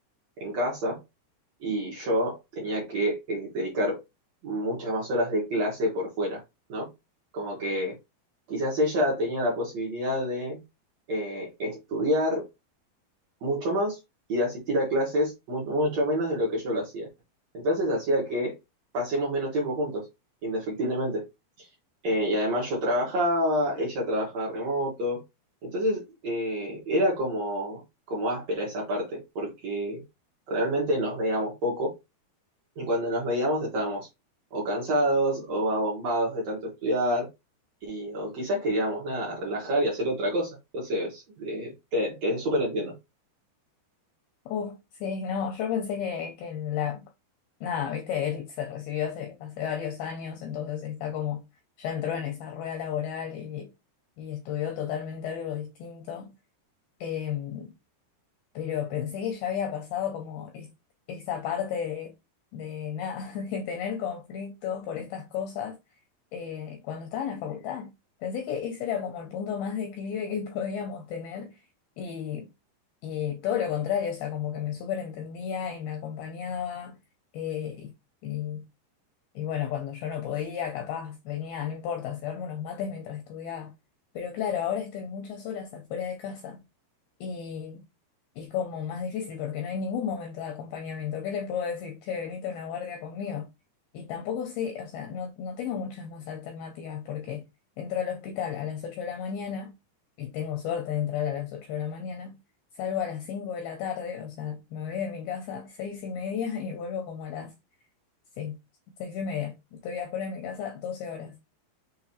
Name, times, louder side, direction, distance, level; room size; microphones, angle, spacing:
voice 1, 0.4-1.0 1.6-4.0 4.4-6.4 6.7-6.9 7.3-8.0 8.5-10.6 11.1-12.4 13.4-14.0 14.3-17.1 17.5-18.5 18.9-20.0 20.4-21.2 21.6-21.7 22.0-25.2 25.6-27.8 28.1-30.0 30.5-31.9 32.8-34.1 34.5-37.3 37.8-42.9, equal, 75° right, 1.6 m, -28 dB
voice 2, 44.5-47.1 47.6-51.4 51.8-53.7 54.2-56.3 57.0-57.7 58.6-60.7 61.1-62.1 62.5-65.8 66.3-67.9 68.2-71.7 72.0-72.5 73.0-77.0 77.3-77.9 78.2-78.6 79.4-83.7 84.2-86.6 87.2-87.8 88.4-93.5 93.9-97.4 97.8-99.7 100.2-102.4 102.7-107.5 108.4-108.6 109.0-111.4, left 8 dB, 85° left, 2.1 m, -33 dB
6.6 x 2.5 x 2.8 m
omnidirectional pair, 5.0 m